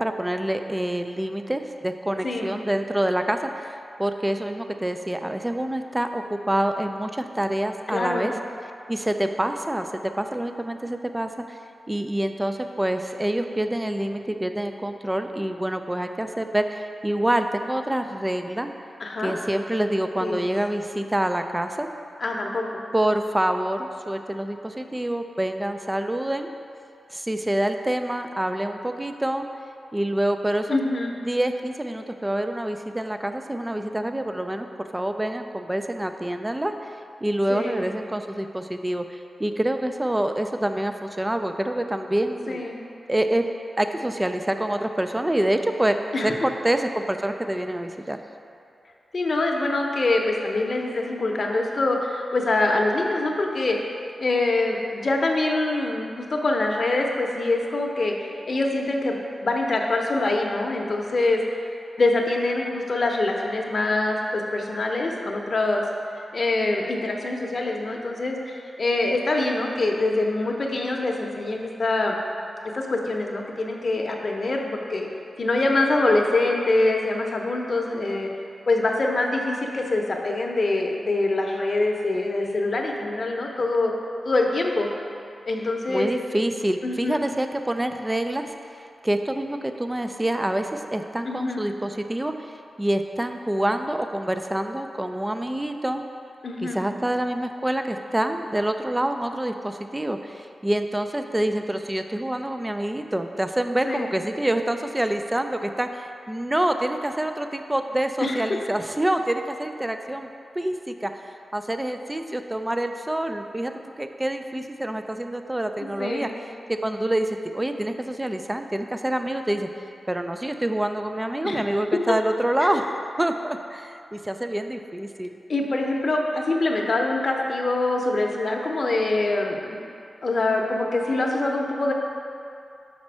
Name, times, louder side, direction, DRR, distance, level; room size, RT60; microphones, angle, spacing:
voice 1, 0.0-8.3 8.9-11.6 11.9-18.7 19.2-21.9 22.9-26.5 27.1-29.5 29.9-30.8 31.3-34.7 34.9-42.6 43.1-43.5 43.8-46.0 46.2-48.2 85.9-88.6 89.0-92.5 92.8-96.1 96.6-110.3 110.6-111.2 111.5-119.7 120.1-122.9 123.2-125.4, right 1 dB, 15° right, 6 dB, 0.3 m, -26 dB
voice 2, 7.9-8.3 19.0-19.4 20.2-20.5 22.2-22.8 30.7-31.1 37.5-37.8 42.5-42.8 46.1-46.3 49.1-53.8 54.2-58.2 58.5-61.4 62.0-65.8 66.3-72.2 72.7-75.1 75.4-78.3 78.7-83.9 84.2-84.9 85.5-86.1 86.8-87.2 91.2-91.6 96.4-96.8 103.9-104.1 108.2-108.4 115.8-116.4 121.4-121.6 122.6-122.8 125.5-129.8 130.2-131.9, left 2 dB, 50° left, 0 dB, 0.7 m, -24 dB
5.3 x 4.2 x 6.0 m, 2.5 s
wide cardioid pair, 90°, 0 cm